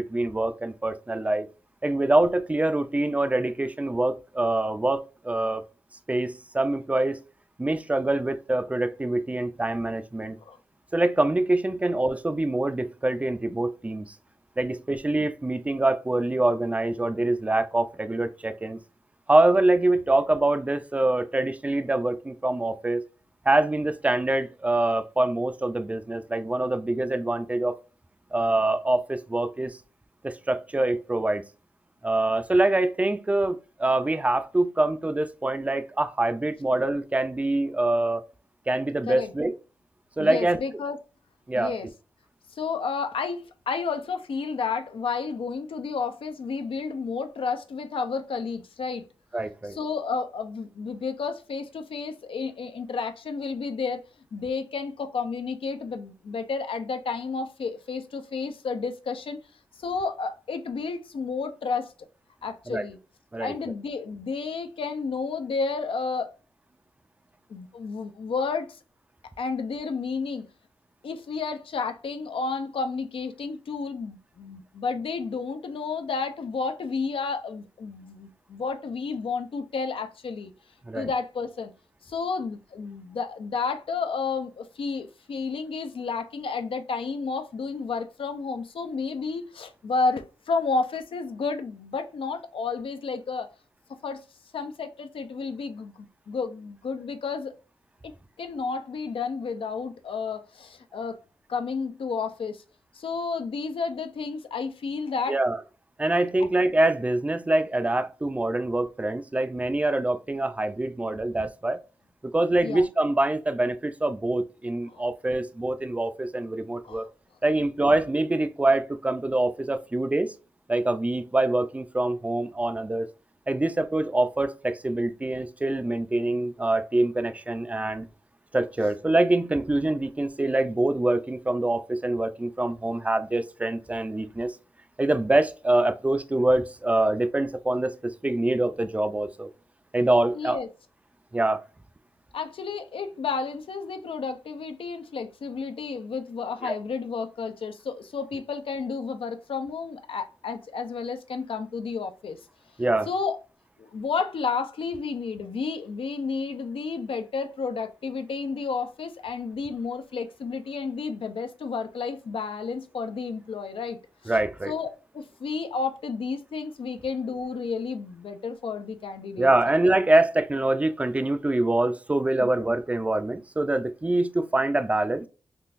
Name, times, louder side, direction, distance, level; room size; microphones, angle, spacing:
voice 1, 0.0-1.5 1.8-5.6 6.1-7.2 7.6-10.4 10.9-14.2 14.6-18.8 19.3-23.0 23.5-27.8 28.3-29.8 30.2-31.4 32.0-38.2 38.7-39.5 40.2-40.6 41.5-41.7 49.3-49.8 62.7-62.8 63.3-63.5 80.8-81.1 105.3-105.6 106.0-111.8 112.2-117.1 117.4-120.3 120.7-123.1 123.5-128.1 128.5-134.6 135.0-139.5 139.9-140.6 141.3-141.6 146.6-146.8 152.8-153.1 164.3-164.7 169.4-175.3, right 2 dB, 15° right, 0.4 m, -25 dB
voice 2, 40.2-41.0 41.5-41.9 42.5-49.0 49.7-54.0 54.3-59.4 59.8-61.9 62.4-63.0 63.4-66.3 67.5-68.8 69.4-70.5 71.0-80.5 80.9-81.7 82.0-93.5 94.0-94.2 94.5-97.5 98.0-98.1 98.4-101.2 101.5-102.6 102.9-105.4 112.6-112.9 114.9-115.0 116.8-117.1 140.3-140.7 142.3-152.4 153.1-153.4 153.8-164.0 164.2-164.3 164.7-169.5 172.4-172.5, left 4 dB, 75° left, 0.5 m, -31 dB
3.7 x 2.3 x 2.5 m
wide cardioid pair, 105°, 9 cm